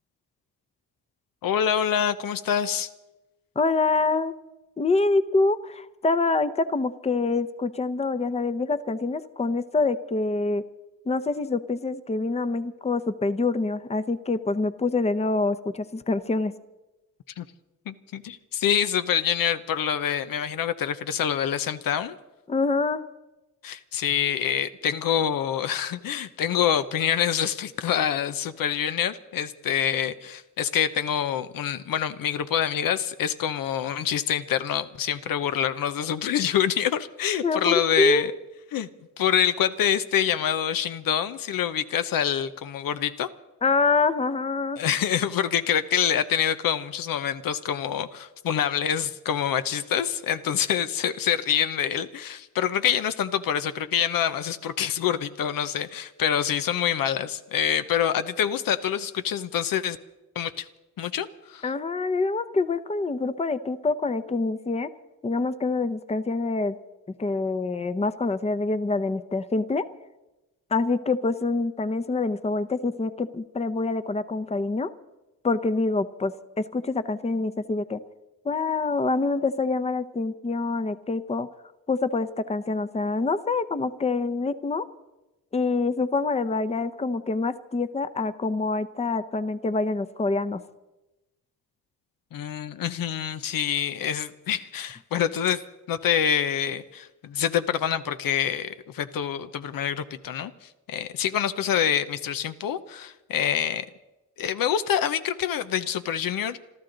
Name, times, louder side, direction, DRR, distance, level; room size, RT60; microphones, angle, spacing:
voice 1, 1.4-2.9 17.4-17.5 17.9-22.2 23.6-38.3 38.7-38.9 39.2-43.3 44.8-60.0 60.3-60.7 61.0-61.7 92.3-95.6 95.9-100.5 100.9-103.9 104.4-106.6, left 9 dB, 85° left, 11 dB, 0.9 m, -26 dB
voice 2, 3.6-4.3 4.8-10.6 11.1-16.5 22.5-23.0 37.4-38.3 43.6-44.8 61.6-64.9 65.2-66.8 67.2-69.8 70.7-74.9 75.4-76.3 76.6-78.0 78.4-81.5 81.9-84.9 85.5-90.6, left 3 dB, 20° left, 13 dB, 0.7 m, -26 dB
26.0 x 13.5 x 3.9 m, 1.0 s
cardioid pair, 110°, 33 cm